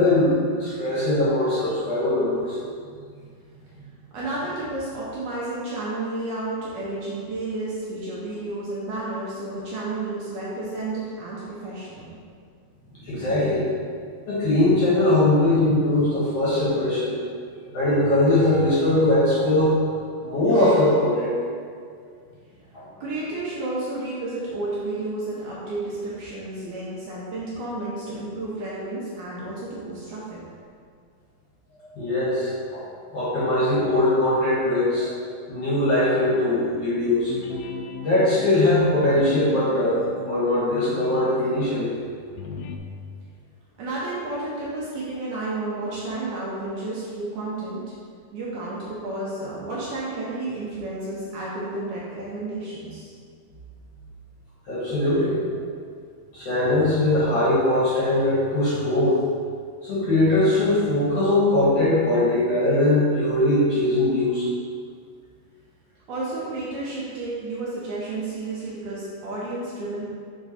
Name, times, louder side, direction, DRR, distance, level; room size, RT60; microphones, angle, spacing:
voice 1, 0.0-2.6 13.0-13.7 14.3-17.2 17.7-19.7 20.2-21.4 22.7-22.8 31.8-32.8 33.1-35.2 35.5-37.3 38.0-41.9 54.7-55.6 56.3-59.2 59.8-64.5, left 1 dB, 60° left, -9 dB, 1.7 m, -21 dB
voice 2, 4.1-12.2 23.0-30.4 43.8-47.8 48.3-53.1 66.1-70.1, right 2 dB, 70° right, -7 dB, 1.8 m, -31 dB
sound 1, 36.0-36.8 37.2-41.9 42.3-42.8, left 6 dB, 85° left, 2.5 m, -37 dB
7.1 x 3.7 x 4.2 m, 2.1 s
omnidirectional pair, 4.5 m